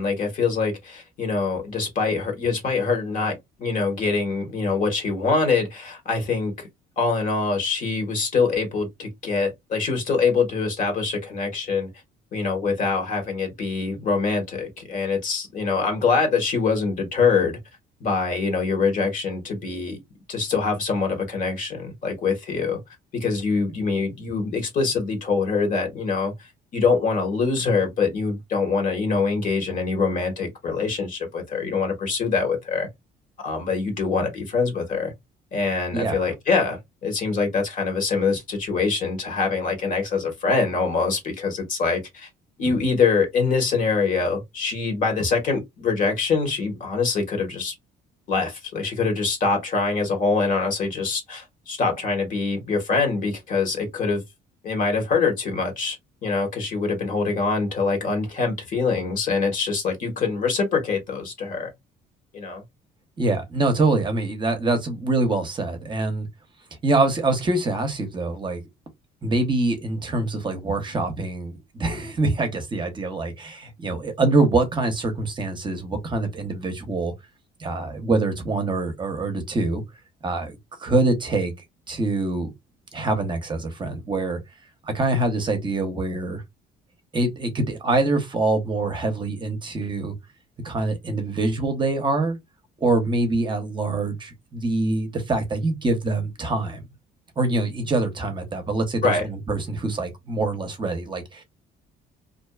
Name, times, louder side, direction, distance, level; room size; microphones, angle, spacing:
voice 1, 0.0-6.7 7.0-11.9 12.3-17.6 18.0-20.0 20.3-22.8 23.1-32.9 33.4-35.1 35.5-42.3 42.6-47.7 48.3-54.2 54.6-56.0 56.2-61.7 62.3-62.6 99.0-99.3, left 4 dB, 50° left, 1.2 m, -24 dB
voice 2, 35.9-36.3 63.2-66.3 66.8-68.6 69.2-77.1 77.6-79.8 80.2-81.5 81.9-82.5 82.9-84.4 84.8-86.4 87.1-90.1 90.6-92.4 92.8-96.8 97.4-101.4, right 2 dB, 30° right, 0.7 m, -24 dB
2.6 x 2.2 x 2.3 m
cardioid pair, 110°, 17 cm